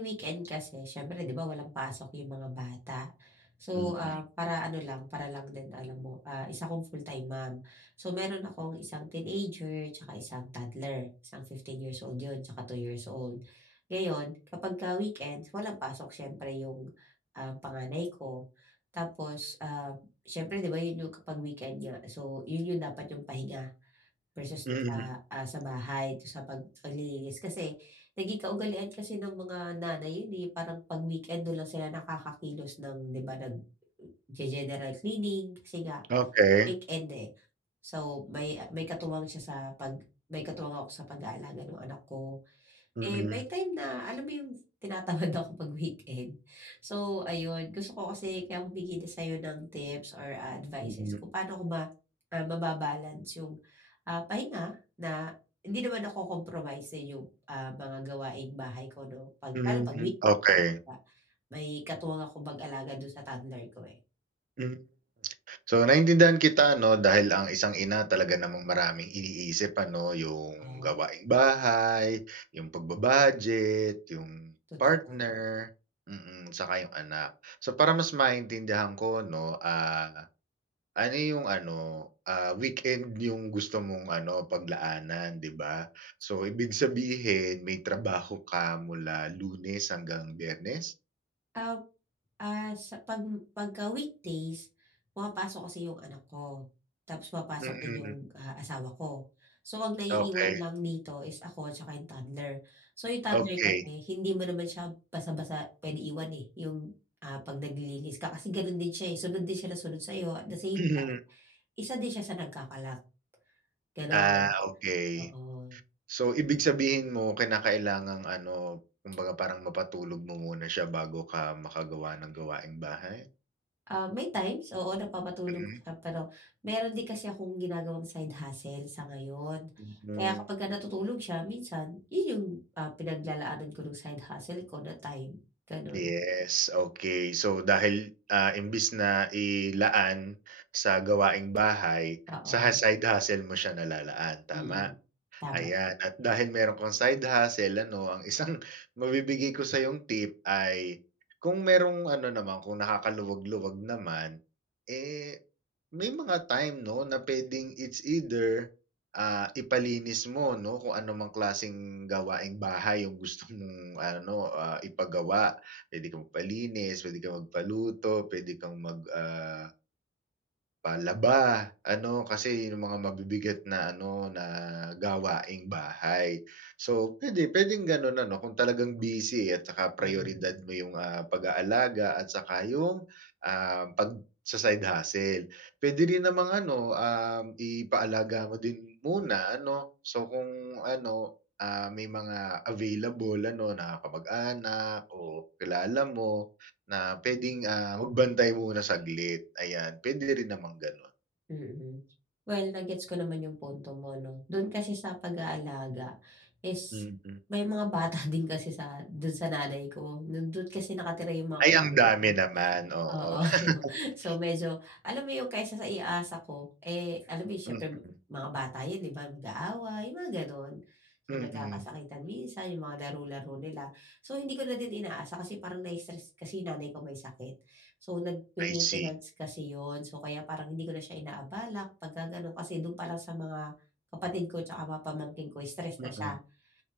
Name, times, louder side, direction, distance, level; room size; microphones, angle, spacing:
voice 1, 0.0-14.3 14.6-20.0 20.2-23.7 24.4-33.6 34.0-36.0 36.7-37.3 37.8-40.0 40.3-42.4 42.6-51.9 52.3-55.3 55.6-60.1 60.9-61.0 61.5-64.0 70.6-70.9 74.7-75.2 91.5-91.8 92.4-94.7 95.2-96.6 97.1-106.9 107.2-111.1 111.8-113.0 114.0-114.5 115.2-115.8 123.9-135.4 135.7-136.1 142.3-142.8 144.5-144.9 145.4-145.7 180.0-180.3 201.5-202.0 202.5-207.0 207.5-211.6 211.9-212.3 213.1-218.0 218.3-233.7 234.2-236.4, left 1 dB, 15° right, 1.1 m, -37 dB
voice 2, 3.7-4.2 24.7-25.1 36.1-36.7 43.0-43.4 50.8-51.2 59.5-60.8 64.6-64.8 65.2-74.5 74.8-75.7 76.1-80.2 81.0-90.9 97.6-98.1 100.1-100.6 103.3-103.8 110.8-111.2 114.1-115.3 115.7-115.8 116.1-118.8 119.0-123.3 125.7-125.8 129.8-130.4 135.9-142.2 142.5-144.9 145.3-151.0 151.4-154.4 154.9-155.4 155.9-158.7 159.1-169.7 170.8-184.2 184.5-191.3 191.6-201.1 206.9-207.4 211.6-213.7 217.7-217.8 221.3-221.8 228.6-229.1 236.0-236.3, right 4 dB, 50° right, 0.4 m, -29 dB
3.0 x 2.9 x 3.2 m
head